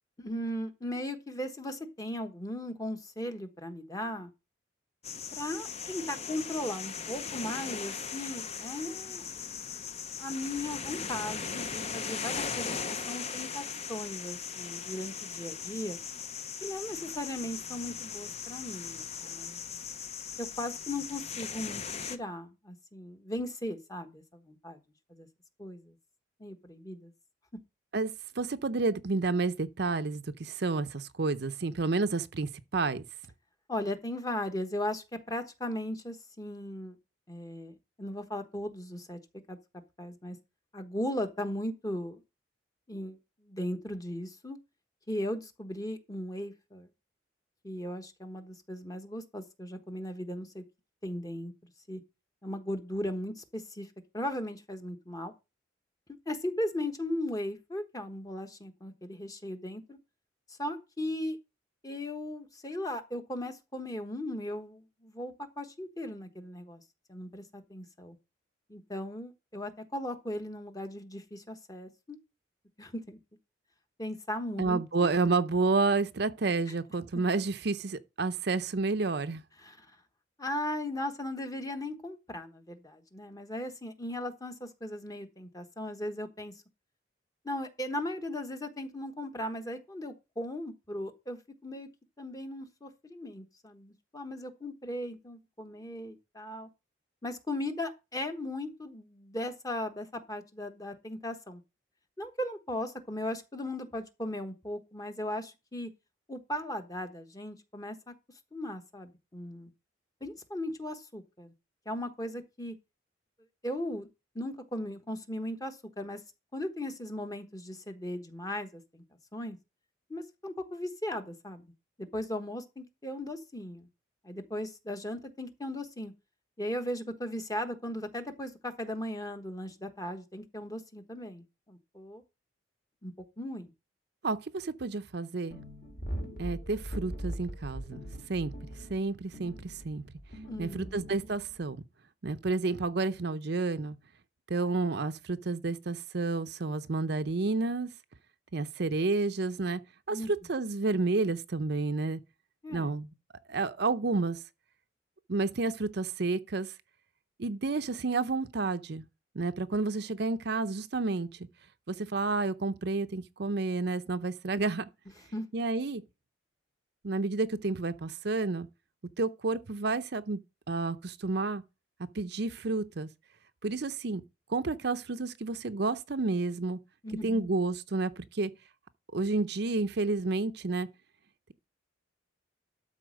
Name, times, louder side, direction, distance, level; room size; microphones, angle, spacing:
voice 1, 0.2-4.3 5.3-9.2 10.2-16.0 16.6-19.6 20.4-21.8 22.1-24.8 25.1-25.3 25.6-25.9 26.4-27.1 33.7-37.0 37.3-39.2 39.5-39.6 40.0-40.4 40.7-42.2 42.9-43.2 43.4-44.6 45.1-46.9 47.6-50.6 51.0-51.5 51.9-52.0 52.4-53.9 54.1-55.3 56.3-60.0 60.6-61.4 61.8-66.8 67.1-68.2 68.7-72.2 72.8-73.2 74.0-74.8 79.6-79.9 80.4-86.5 87.4-91.9 92.2-96.7 97.2-101.6 102.2-105.9 106.3-108.1 108.5-109.7 110.2-111.5 111.9-112.7 113.6-114.1 114.3-116.2 116.5-119.0 119.3-119.6 120.1-121.7 122.0-123.9 124.2-126.1 126.6-132.2 133.0-133.7 140.5-141.0 150.1-150.3 152.6-152.9 165.3-165.5 177.0-177.5, left 1 dB, 20° left, 1.2 m, -37 dB
sound 1, 5.0-22.2, left 6 dB, 35° left, 0.7 m, -38 dB
voice 2, 27.9-33.0 74.6-79.4 134.2-135.6 136.4-138.0 138.3-138.5 138.9-140.0 140.6-141.8 142.2-144.0 144.5-147.9 148.5-149.8 150.1-152.2 152.7-153.1 153.5-154.4 155.3-156.7 157.4-159.0 159.3-161.3 161.9-164.9 165.5-166.0 167.0-168.7 169.2-170.4 170.7-171.6 172.1-173.1 173.6-174.2 174.5-176.8 177.2-178.5 179.1-180.9, right 3 dB, 60° right, 0.6 m, -30 dB
sound 2, 135.5-141.7, equal, 50° left, 2.5 m, -41 dB
12.5 x 4.3 x 6.4 m
head